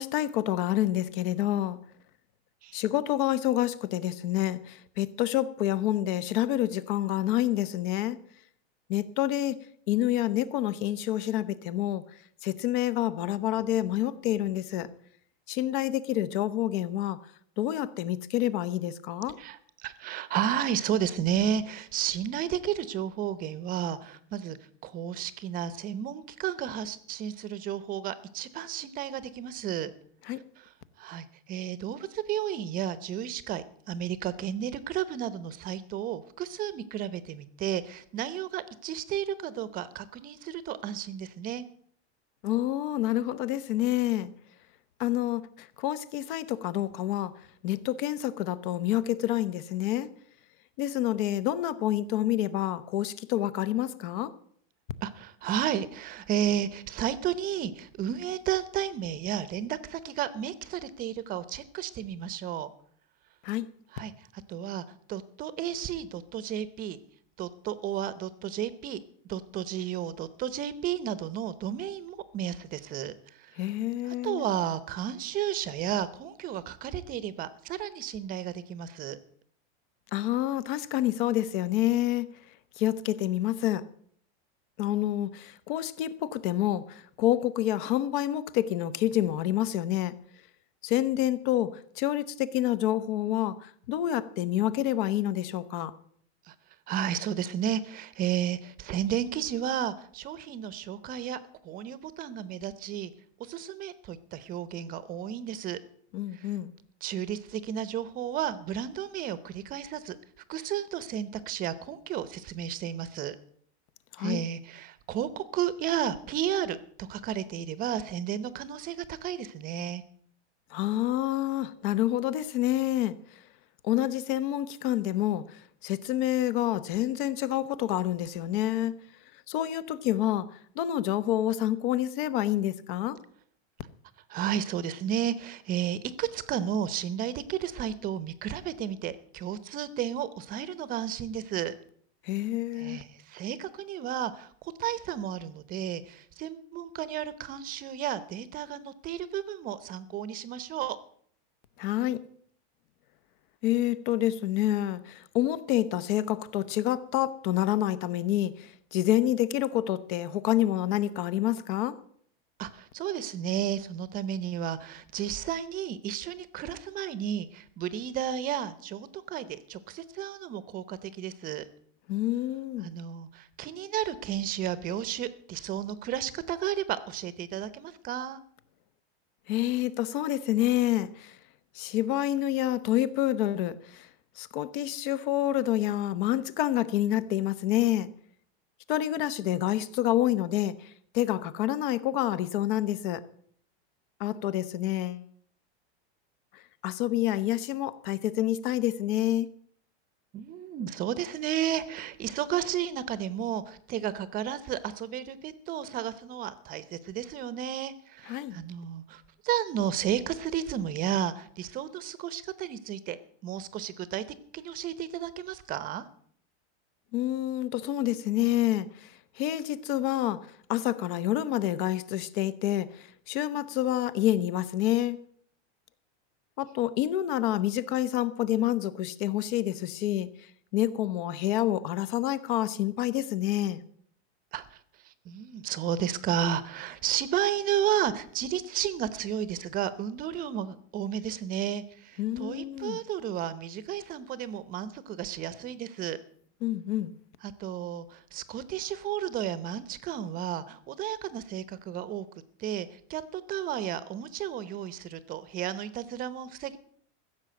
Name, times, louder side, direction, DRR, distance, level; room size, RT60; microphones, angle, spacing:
voice 1, 0.0-1.8 2.7-8.2 8.9-9.6 9.9-12.0 12.4-14.9 15.5-17.2 17.6-19.4 30.3-30.4 42.4-44.3 45.0-47.3 47.6-50.1 50.8-54.3 63.4-63.7 73.6-74.4 80.1-82.3 82.8-83.8 84.8-90.1 90.8-95.9 106.1-106.7 114.1-114.4 120.7-123.2 123.8-129.0 129.5-130.5 130.8-133.2 142.2-143.0 151.8-152.2 153.6-162.0 172.1-172.9 179.5-181.4 181.7-184.1 184.4-188.1 188.9-193.2 194.2-195.2 196.8-199.5 208.3-208.6 217.1-225.2 226.6-230.3 230.7-233.8 242.2-243.0 246.6-247.1, left 13 dB, 50° left, 16 dB, 0.9 m, -28 dB
voice 2, 19.4-24.6 24.8-29.9 30.6-30.7 31.0-41.6 55.0-62.7 63.9-67.0 67.4-69.0 69.3-73.7 74.1-79.2 96.5-96.6 96.9-101.4 101.6-103.1 103.4-105.8 106.3-106.5 107.0-110.2 110.5-113.4 114.2-120.0 134.3-141.7 142.8-144.5 144.8-151.0 162.6-171.6 172.8-178.4 200.3-214.3 214.5-216.1 234.5-234.8 235.0-246.2 247.4-252.3 252.6-256.8, right 10 dB, 25° right, 16 dB, 0.8 m, -32 dB
15.0 x 7.3 x 7.8 m, 0.62 s
supercardioid pair, 150°, 33 cm